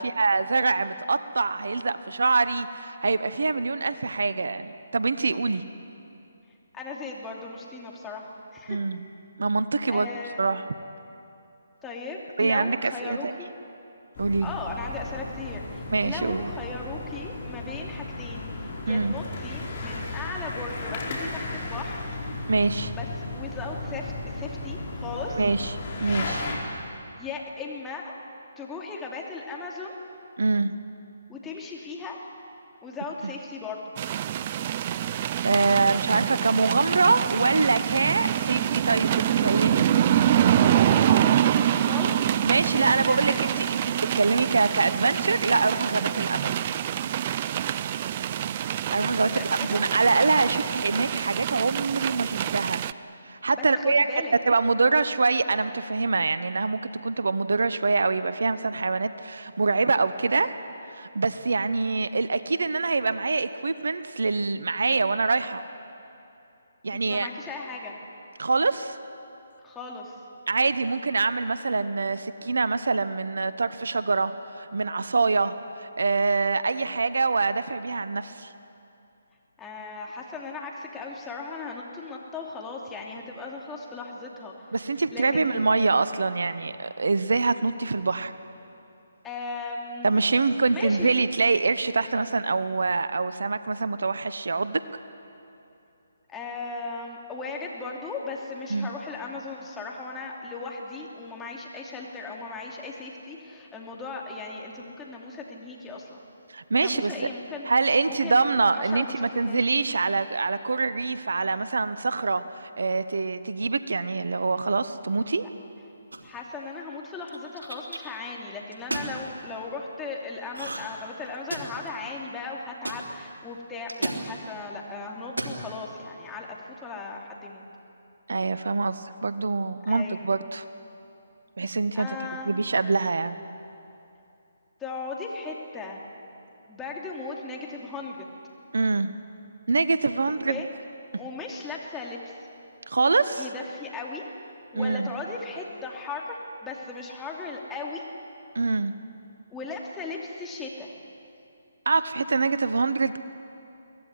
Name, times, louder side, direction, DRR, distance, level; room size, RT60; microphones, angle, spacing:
voice 1, 0.0-5.6 8.7-9.0 9.4-10.1 10.4-10.6 12.4-13.3 14.2-14.5 15.9-16.5 18.9-19.2 22.5-22.9 25.3-25.7 26.0-26.4 30.4-30.7 33.2-33.3 35.4-39.9 42.4-46.6 48.9-52.8 53.2-54.0 54.5-60.5 60.9-65.6 66.8-67.3 68.4-69.0 70.5-74.3 74.6-78.5 84.7-88.3 90.0-94.8 98.7-98.9 106.5-107.3 107.7-115.4 128.3-130.6 131.6-132.1 132.4-133.4 138.7-139.1 139.7-140.6 142.9-143.4 144.7-145.1 148.5-148.9 151.9-153.2, right 3 dB, 70° right, 13 dB, 1.0 m, -24 dB
voice 2, 6.7-8.8 9.9-10.4 11.8-13.5 14.4-22.0 23.0-23.1 23.3-25.4 27.2-28.1 28.6-29.9 31.3-32.2 32.8-33.8 40.6-42.3 42.7-43.5 49.2-49.9 53.6-54.3 66.9-68.0 69.6-70.2 79.6-84.7 85.1-85.7 89.2-90.3 90.7-91.3 96.3-106.2 106.8-107.7 108.1-109.6 115.4-115.5 116.2-127.6 129.9-130.3 131.9-132.6 134.8-136.0 136.7-138.3 140.5-140.7 141.1-142.4 143.4-144.3 144.7-148.0 149.5-150.9, left 3 dB, 10° left, -1 dB, 2.9 m, -37 dB
sound 1, 14.2-26.6, left 2 dB, 40° left, 4.8 m, -35 dB
sound 2, 34.0-52.9, right 10 dB, 35° right, 0.5 m, -25 dB
sound 3, 116.1-116.5 117.3-118.0 118.7-119.1 120.5-121.0 121.3-121.9 122.8-123.0 123.9-124.2 125.2-125.6, right 2 dB, 85° right, 3.2 m, -32 dB
23.5 x 18.0 x 9.7 m, 2.7 s
figure-of-eight pair, 145°, 0 cm